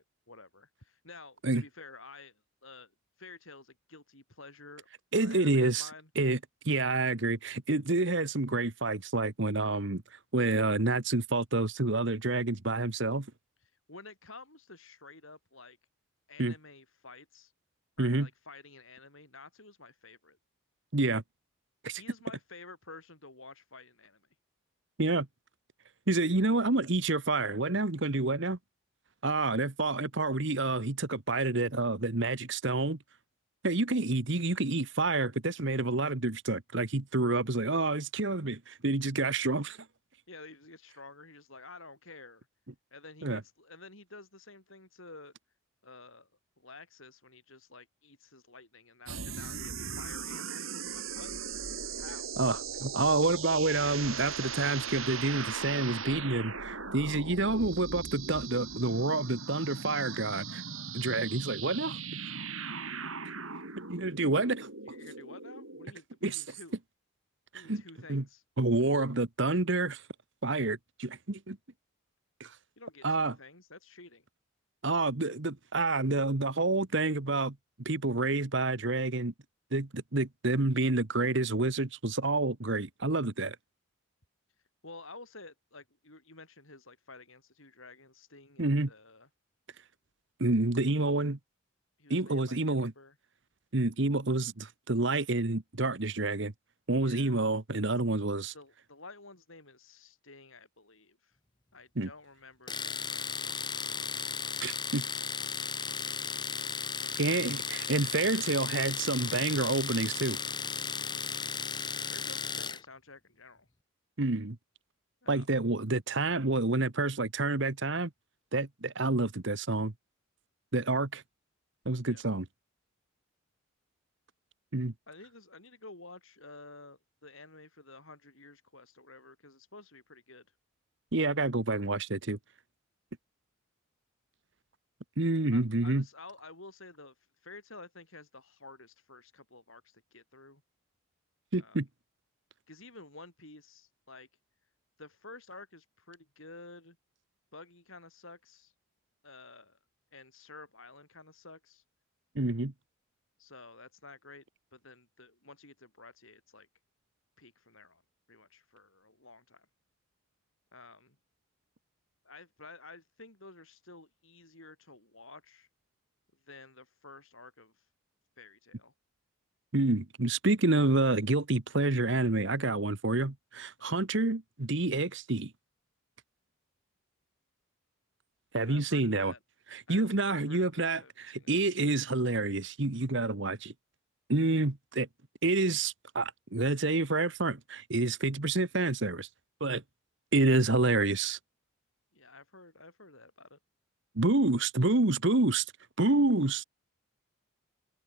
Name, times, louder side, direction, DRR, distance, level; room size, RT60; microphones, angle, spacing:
voice 1, 0.0-4.9 5.2-6.1 13.6-15.8 16.3-17.5 18.0-20.4 21.9-24.2 40.3-42.5 42.9-45.3 45.8-46.3 46.6-51.3 51.9-52.3 64.8-66.8 67.5-68.4 72.8-74.2 84.5-89.3 92.0-93.2 97.0-97.4 98.5-101.4 101.7-102.8 103.1-103.8 106.9-108.5 111.9-113.8 115.2-115.5 122.0-122.3 125.1-130.5 135.5-140.6 141.6-141.8 142.7-144.3 145.0-147.0 147.5-148.7 149.2-149.8 150.1-151.8 153.4-154.4 154.7-156.7 157.4-158.0 158.3-159.7 160.7-161.2 162.2-165.7 166.4-167.9 168.4-168.9 173.8-174.0 178.6-179.4 179.9-181.5 192.1-193.6, left 3 dB, 70° left, 7.5 m, -51 dB
voice 2, 5.1-5.9 6.1-6.4 6.6-13.3 16.4-16.5 18.0-18.3 20.9-21.2 21.8-22.0 25.0-25.3 26.1-28.6 29.2-33.0 33.6-39.8 43.2-43.4 52.4-60.6 60.9-62.0 63.9-64.7 66.2-66.4 67.5-67.8 68.1-68.2 68.6-70.0 70.4-71.6 72.4-72.6 73.0-73.3 74.8-77.5 77.8-79.3 79.7-83.6 88.6-88.9 90.4-91.4 92.1-92.9 93.7-96.5 96.9-98.5 102.0-102.1 104.6-105.0 107.2-110.4 114.2-114.6 115.3-118.1 118.5-119.9 120.7-121.2 121.8-122.4 124.7-124.9 131.1-132.4 135.2-136.0 141.5-141.9 152.3-152.7 169.7-175.5 178.5-179.3 179.7-183.7 184.3-185.1 185.4-189.3 189.6-189.8 190.3-191.4 194.1-195.6 196.0-196.6, right 2 dB, 55° right, 1.3 m, -28 dB
sound 1, 49.1-65.9, right 6 dB, 75° right, 6.9 m, -39 dB
Domestic sounds home sounds, 102.7-112.9, left 6 dB, 20° left, 1.2 m, -35 dB
open air
head